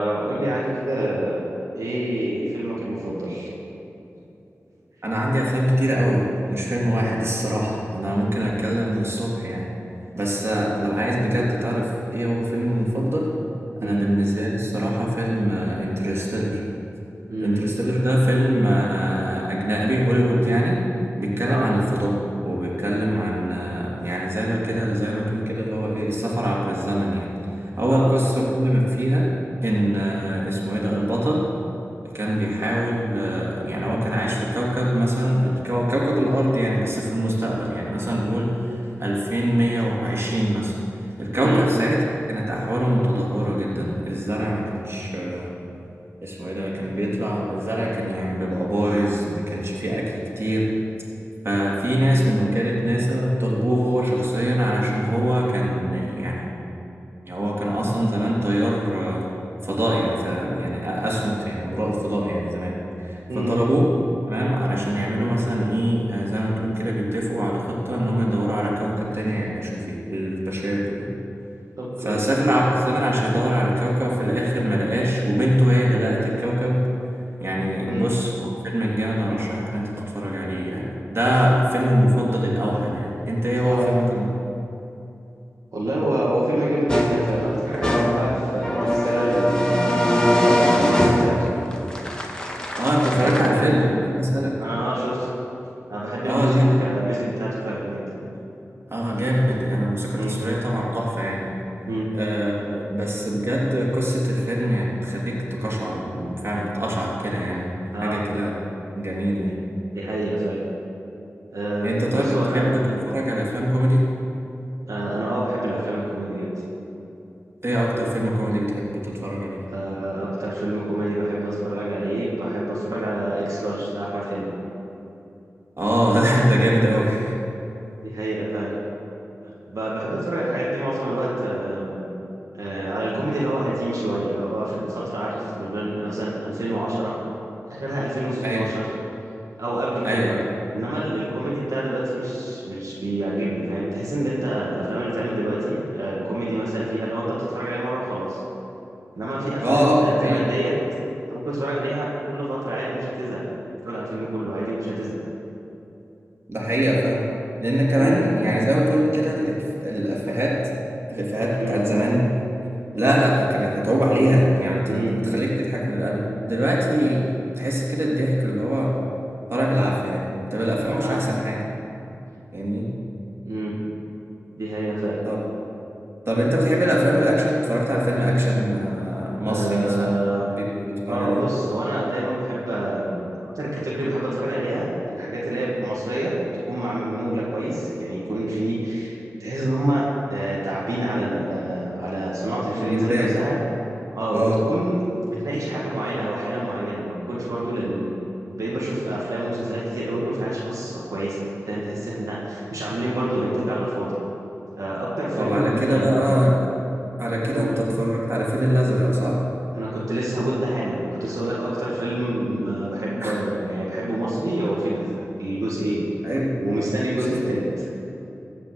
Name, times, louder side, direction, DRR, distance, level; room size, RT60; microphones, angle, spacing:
voice 1, 0.0-1.4 1.7-3.5 13.8-14.0 17.3-17.6 21.5-21.7 27.9-28.1 41.4-41.6 63.3-63.6 71.8-72.2 77.8-78.1 83.6-83.9 85.7-91.4 93.1-93.9 94.6-95.3 95.9-98.1 100.1-100.4 101.8-102.1 107.9-108.2 109.4-109.5 109.9-110.6 111.5-113.0 114.9-116.5 119.7-124.5 128.0-128.7 129.4-132.1 132.5-137.2 137.7-138.8 139.6-140.3 140.7-148.4 149.2-150.7 151.3-153.5 153.8-155.2 158.0-158.2 161.6-161.8 164.9-165.1 171.0-171.2 173.4-173.8 174.6-175.2 179.5-180.5 181.1-183.2 183.6-193.6 194.1-198.1 198.4-201.4 201.6-204.1 204.7-206.4 207.5-207.8 209.7-216.2 216.6-217.8, right 1 dB, 85° right, -7 dB, 2.1 m, -27 dB
voice 2, 5.0-9.7 10.1-13.3 13.8-16.6 17.4-20.8 21.2-22.1 22.4-27.3 27.8-29.3 29.6-31.4 32.1-40.7 41.2-42.0 42.3-45.5 46.2-50.7 51.4-56.5 57.3-59.2 59.6-63.9 64.3-71.1 72.0-76.9 77.4-84.3 92.7-94.6 96.3-96.8 98.9-101.5 102.1-108.5 109.0-109.5 111.8-114.0 117.6-119.6 125.8-127.3 138.4-138.7 140.0-140.4 149.6-150.4 156.5-157.2 157.6-160.6 161.1-162.2 162.9-167.3 167.6-168.9 169.5-171.6 172.5-172.9 175.2-175.4 176.3-180.1 180.6-181.4 192.8-193.3 194.3-194.6 205.4-206.7 207.2-209.4 213.2-213.3 216.2-216.5 217.3-217.4, equal, 50° right, -4 dB, 3.1 m, -23 dB
sound 1, 86.9-93.5, equal, 15° left, 1.7 m, -21 dB
15.0 x 5.9 x 7.8 m, 2.8 s
cardioid pair, 45°, 6 cm